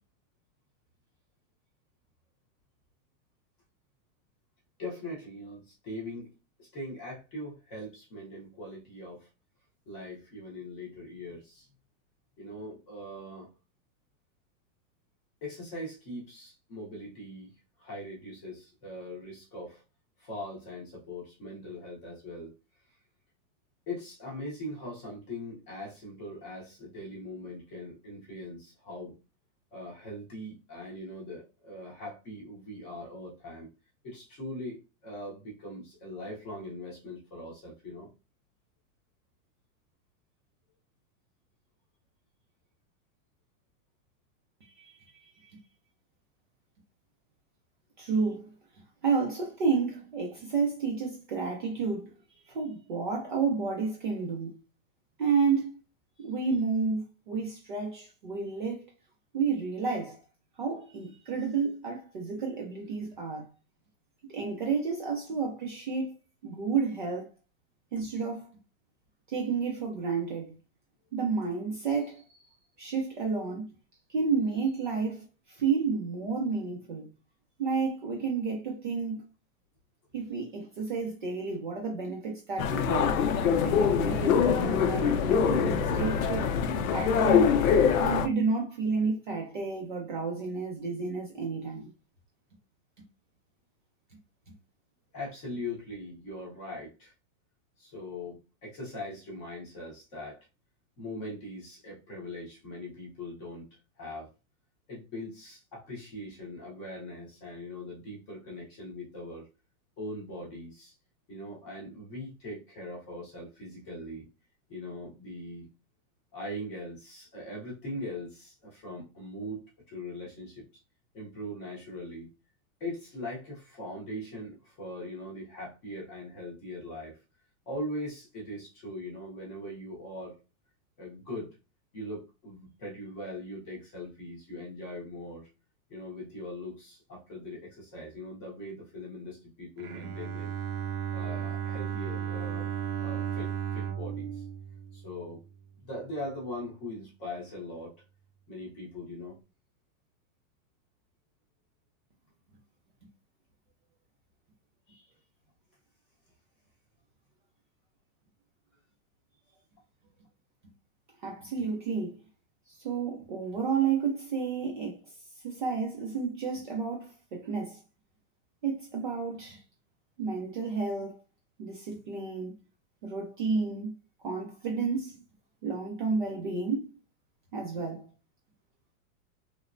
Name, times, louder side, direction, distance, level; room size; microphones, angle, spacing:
voice 1, 4.8-6.3 6.6-9.3 9.9-11.7 12.4-13.5 15.4-17.5 17.8-19.8 20.2-22.5 23.9-29.1 29.7-33.7 34.0-38.1 56.2-56.3 95.1-97.1 97.8-100.4 101.0-103.7 104.0-104.3 104.9-109.5 110.0-110.9 111.3-114.3 114.7-115.7 116.3-120.6 121.1-122.3 122.8-127.2 127.7-130.4 131.0-131.5 131.9-135.5 135.9-140.5 141.1-142.7 143.0-144.4 144.9-145.4 145.8-147.9 148.5-149.4 154.9-155.1, left 1 dB, 15° left, 0.7 m, -41 dB
voice 2, 48.0-48.5 49.0-52.1 52.5-54.5 55.2-55.8 56.2-58.9 59.3-60.2 60.6-63.5 64.3-66.1 66.4-67.3 67.9-68.5 69.3-70.5 71.1-72.4 72.8-73.7 74.1-77.1 77.6-79.2 80.1-83.2 83.6-86.5 86.9-87.6 88.0-91.9 161.2-162.2 162.8-165.0 165.4-167.8 168.6-169.6 170.2-171.2 171.6-172.5 173.0-173.9 174.2-175.2 175.6-176.9 177.5-178.1, right 5 dB, 35° right, 0.4 m, -31 dB
sound 1, 82.6-88.3, left 7 dB, 70° left, 0.6 m, -24 dB
Bowed string instrument, 139.8-145.7, right 9 dB, 85° right, 0.6 m, -35 dB
3.1 x 2.1 x 2.4 m
supercardioid pair, 180°, 43 cm